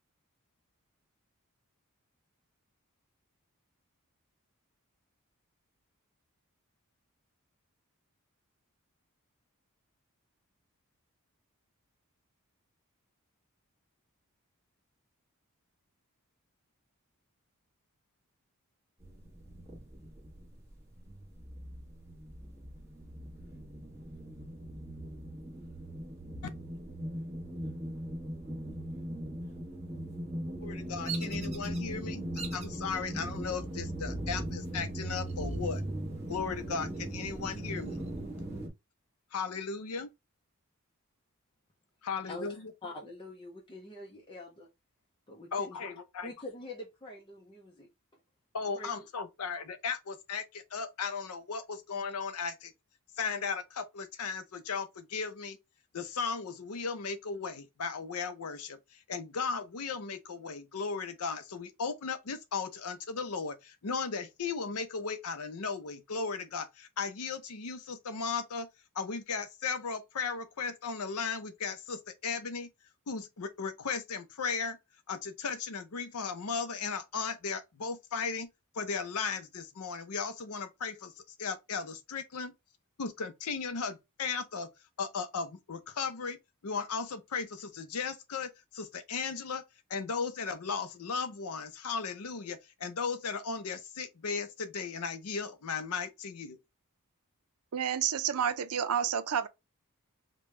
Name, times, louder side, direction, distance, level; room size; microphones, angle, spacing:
sound 1, 19.0-20.6 20.9-38.7, right 1 dB, 10° right, 1.2 m, -39 dB
voice 1, 30.6-35.8 36.3-38.0 39.3-40.1 42.0-42.7 45.5-46.3 48.5-52.7 53.2-55.6 55.9-68.7 69.0-72.7 73.1-74.8 75.1-78.5 78.7-81.1 81.4-82.5 83.0-84.7 85.0-86.4 86.6-89.6 89.9-96.6, left 5 dB, 75° left, 0.6 m, -36 dB
Bird vocalization bird call bird song, 31.0-31.8 32.3-32.8 33.4-33.9 35.0-35.8 36.1-36.2 36.7-38.1, right 8 dB, 30° right, 0.8 m, -44 dB
voice 2, 42.8-44.7 45.3-46.0 46.2-47.9 48.7-48.9, left 1 dB, 20° left, 0.6 m, -45 dB
voice 3, 97.7-99.5, right 8 dB, 75° right, 0.5 m, -30 dB
5.1 x 2.2 x 3.2 m
head